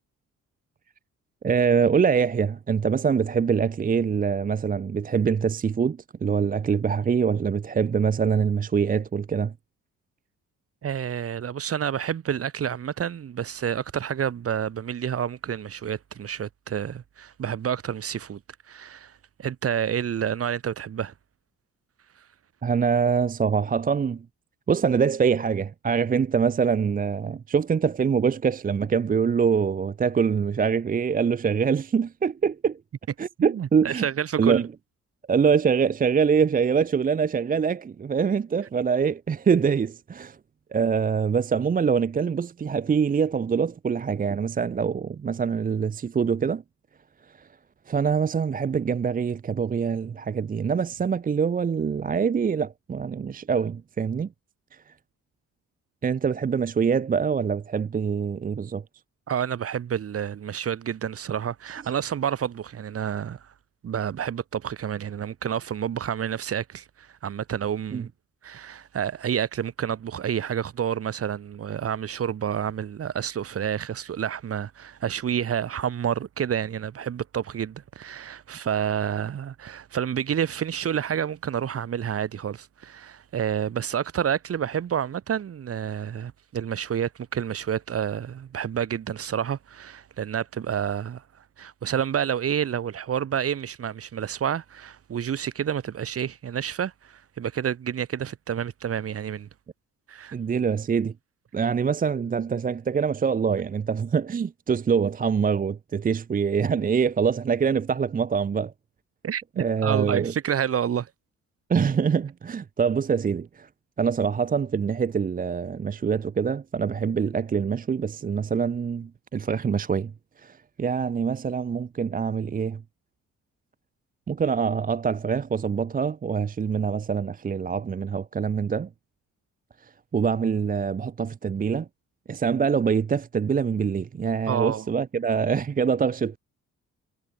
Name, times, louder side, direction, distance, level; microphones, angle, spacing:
voice 1, 1.4-9.5 22.6-24.3 24.7-32.8 33.2-34.1 34.4-34.7 35.3-40.4 40.7-46.6 47.3-47.5 47.9-54.3 54.7-54.9 56.0-58.8 67.9-68.1 100.3-101.1 101.5-108.7 109.6-110.3 111.7-113.7 114.0-122.8 124.3-128.9 129.8-131.9 132.3-136.4, right 6 dB, 30° right, 0.6 m, -24 dB
voice 2, 10.8-18.4 18.7-19.1 19.4-21.1 33.4-34.7 59.3-63.5 63.8-68.1 68.4-91.2 91.6-99.5 100.1-100.3 109.2-111.1 134.5-134.8, right 8 dB, 50° right, 1.6 m, -29 dB
cardioid pair, 90°, 30 cm